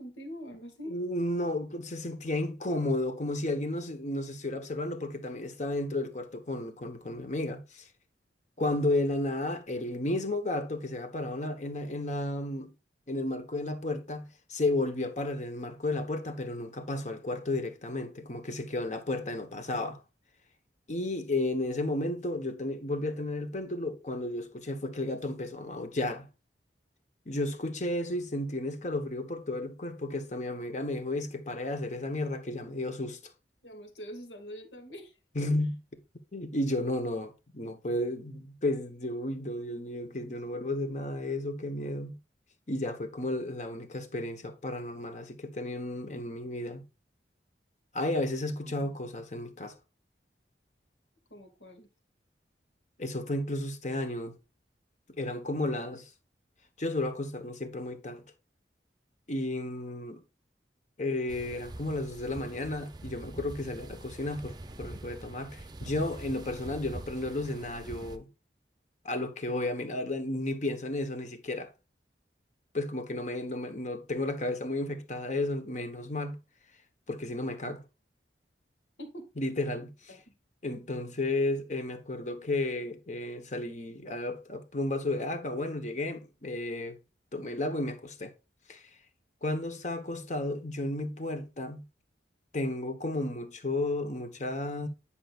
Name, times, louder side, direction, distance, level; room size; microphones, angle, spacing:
voice 1, 0.0-0.9 33.6-35.2 48.6-48.9 51.3-51.9 79.0-79.3 80.1-80.2, equal, 85° left, 2.5 m, -44 dB
voice 2, 0.9-7.9 8.6-12.7 13.1-20.0 20.9-26.3 27.3-33.2 35.3-35.8 36.3-42.2 42.7-46.8 47.9-49.7 53.0-54.4 55.2-56.1 56.8-58.2 59.3-60.2 61.0-68.3 69.0-71.7 72.7-76.4 77.1-77.8 79.4-80.1 80.6-87.0 87.3-88.3 88.7-88.9 89.4-91.8 92.5-94.9, left 2 dB, 40° left, 1.3 m, -33 dB
sound 1, 61.3-68.2, right 2 dB, 25° right, 0.7 m, -44 dB
10.0 x 5.7 x 2.5 m
head